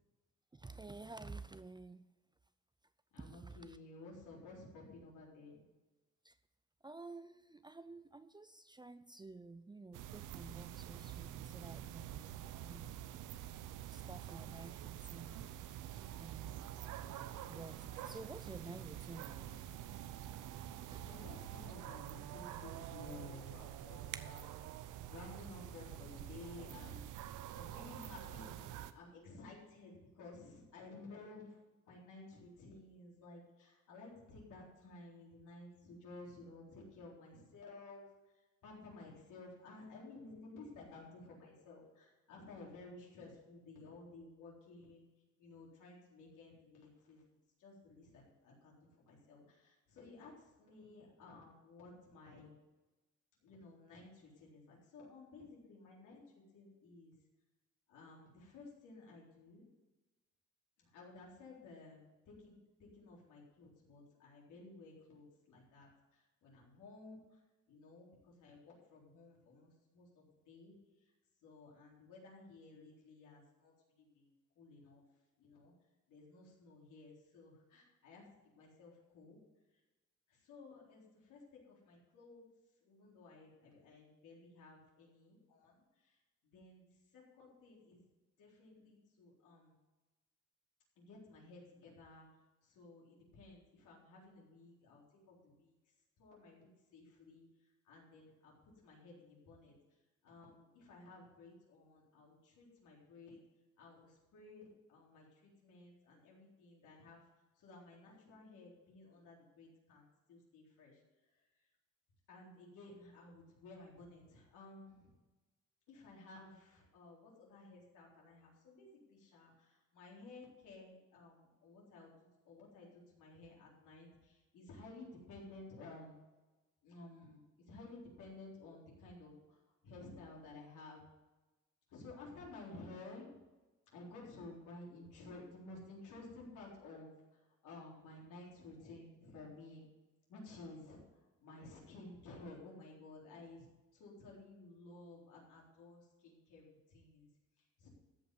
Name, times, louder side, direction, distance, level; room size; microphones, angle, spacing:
voice 1, 0.5-2.1 3.2-3.8 6.2-6.4 6.8-12.3 12.6-13.0 13.7-15.5 16.1-16.7 17.5-19.5 20.9-21.0 21.3-21.5, right 3 dB, 15° right, 0.5 m, -52 dB
voice 2, 3.1-5.6 21.0-24.5 24.8-27.1 27.5-28.6 28.9-45.1 45.4-47.2 47.6-50.3 50.6-52.5 53.4-56.2 56.5-57.1 57.9-59.7 60.8-67.4 67.7-71.1 71.4-74.3 74.6-75.0 75.4-75.7 76.1-79.4 80.3-81.4 81.7-82.4 82.8-86.2 86.4-86.9 87.1-88.1 88.4-89.7 91.0-92.3 92.6-95.7 96.2-97.5 97.8-99.7 100.2-103.4 103.8-107.2 107.6-111.0 112.3-115.1 115.9-122.1 122.4-126.1 126.8-127.4 127.7-131.0 131.9-133.3 133.9-139.8 140.3-141.0 141.4-143.7 143.9-147.3 147.8-147.9, left 2 dB, 80° left, 4.0 m, -55 dB
sound 1, 9.9-28.9, right 11 dB, 90° right, 0.7 m, -47 dB
14.5 x 5.5 x 7.9 m
cardioid pair, 90°, 30 cm